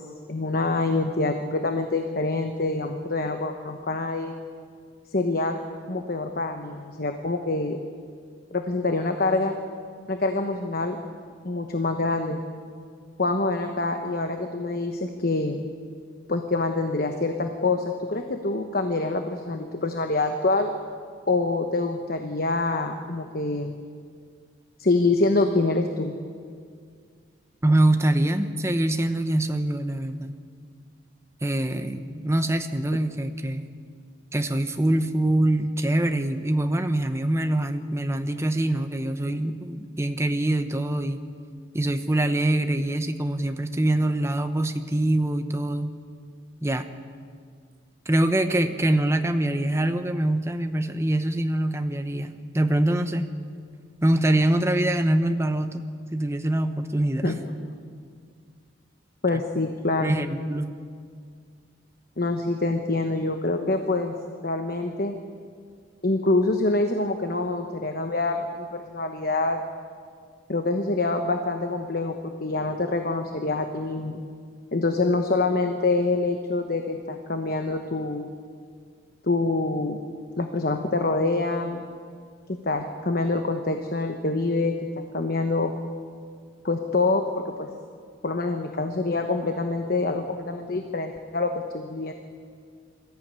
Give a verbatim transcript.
es una identidad completamente diferente, digamos que todavía no conozco a nadie, sería como peor para mí, sería como que representaría una carga, una carga emocional mucho más grande. Juanjo, ven acá, y ahora que tú me dices que, pues, que mantendrías ciertas cosas, ¿tú crees que tú cambiarías la personalidad, tu personalidad actual o te gustaría como que seguir siendo quien eres tú? Pues me gustaría seguir siendo quien soy yo, la verdad. Eh, no sé, siento que, que, que, que soy full, full, chévere. Y, y pues bueno, mis amigos me lo han, me lo han dicho así, ¿no? Que yo soy bien querido y todo, y, y soy full alegre y eso, y como siempre estoy viendo el lado positivo y todo. Ya, creo que, que, que no la cambiaría, es algo que me gusta de mi persona, y eso sí no lo cambiaría. De pronto no sé, me gustaría en otra vida ganarme el baloto, si tuviese la oportunidad, Pues sí, por claro. ejemplo. No, sí te entiendo. Yo creo que pues realmente, incluso si uno dice como que no, me gustaría cambiar mi personalidad, creo que eso sería bastante complejo porque ya no te reconocerías a ti mismo. Entonces no solamente es el hecho de que estás cambiando tu, tu, las personas que te rodean, que estás cambiando el contexto en el que vives, que estás cambiando pues todo, porque pues por lo menos en mi caso sería completamente, algo completamente diferente a lo que estoy viviendo.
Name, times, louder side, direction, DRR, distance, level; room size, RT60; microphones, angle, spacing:
voice 1, 0.3-4.3 5.1-5.5 5.9-7.8 8.5-9.6 10.1-11.0 11.4-12.4 13.2-15.6 16.3-20.7 21.3-23.8 24.8-26.1 57.2-57.4 59.2-60.2 62.2-64.1 64.4-65.1 66.0-69.6 70.5-74.2 74.7-78.3 79.2-80.0 80.4-81.8 82.5-85.7 86.6-87.7 88.2-92.1, left 3 dB, 50° left, 5 dB, 1.1 m, -26 dB
voice 2, 27.6-30.3 31.4-33.6 34.3-41.2 41.7-45.9 46.6-46.9 48.1-53.3 54.0-55.8 56.1-57.4 60.0-60.8, right 1 dB, 15° right, 8 dB, 0.9 m, -24 dB
21.0 x 14.5 x 8.9 m, 2.1 s
head